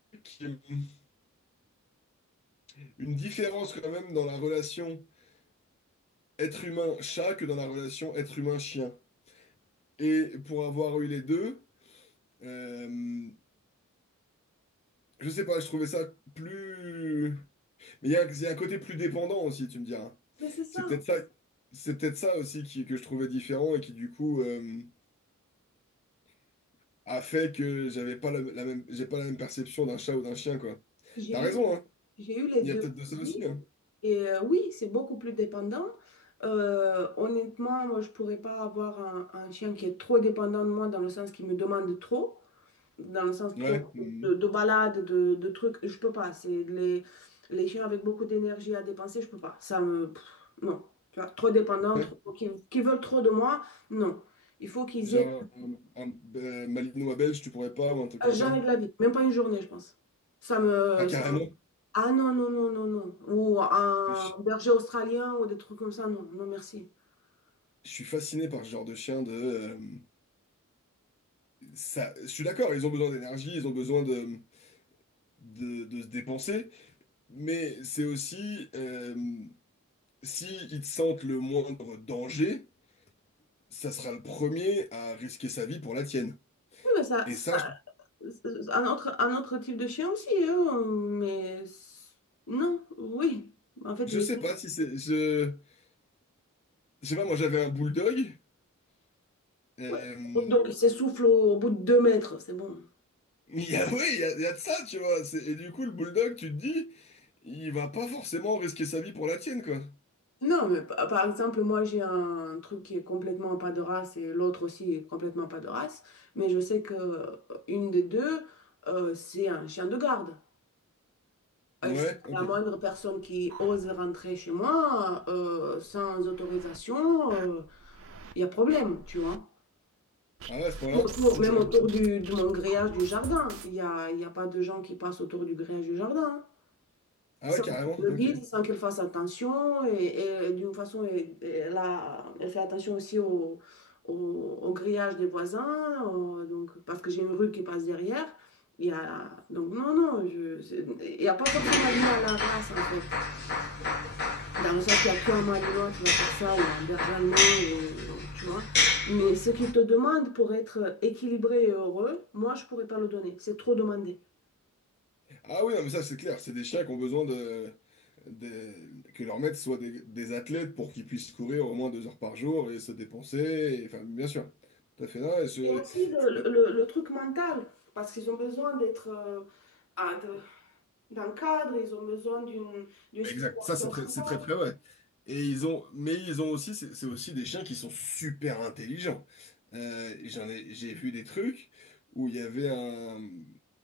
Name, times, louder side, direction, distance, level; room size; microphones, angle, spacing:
voice 1, 0.2-0.9 2.8-5.1 6.4-9.0 9.3-9.5 10.0-11.6 11.9-12.0 12.4-13.4 15.2-17.4 17.8-20.1 20.5-21.3 21.7-24.9 27.1-30.8 31.1-31.8 32.6-33.6 43.6-44.3 51.9-52.1 55.1-58.6 61.0-61.5 64.1-64.3 67.8-70.0 71.6-74.7 75.4-76.9 77.3-79.5 80.2-82.7 83.7-86.4 86.7-86.9 87.3-87.6 94.1-95.6 97.0-98.4 99.8-100.6 103.5-109.9 121.8-122.5 130.5-131.1 131.5-131.6 137.4-138.4 165.3-167.8 168.2-174.5 175.0-175.8 183.2-184.9 185.3-193.6, left 2 dB, 30° left, 0.5 m, -33 dB
voice 2, 20.4-21.0 31.2-31.6 32.3-32.9 33.2-33.4 34.0-36.0 36.4-42.4 43.0-47.2 47.5-50.4 50.6-50.8 51.2-52.1 52.4-54.2 54.6-55.3 58.2-59.9 60.4-61.4 61.9-66.9 86.8-87.7 88.2-91.8 92.5-93.5 93.8-94.4 99.9-100.0 100.3-102.8 110.4-116.0 116.3-118.5 118.9-120.4 121.8-122.0 122.3-127.7 128.4-129.4 130.9-136.5 138.0-143.6 144.1-148.4 148.8-153.1 154.6-164.1 175.6-179.5 180.0-180.5 181.1-183.3 183.8-183.9 184.2-184.4, left 2 dB, 70° left, 1.0 m, -29 dB
sound 1, 122.8-124.4 124.7-124.8 125.2-125.3 125.9-126.8 127.3-128.3 128.7-129.4 130.4-133.7, right 5 dB, 65° right, 0.5 m, -43 dB
sound 2, 151.4-159.7, left 4 dB, 50° left, 1.0 m, -29 dB
3.2 x 2.4 x 3.5 m
head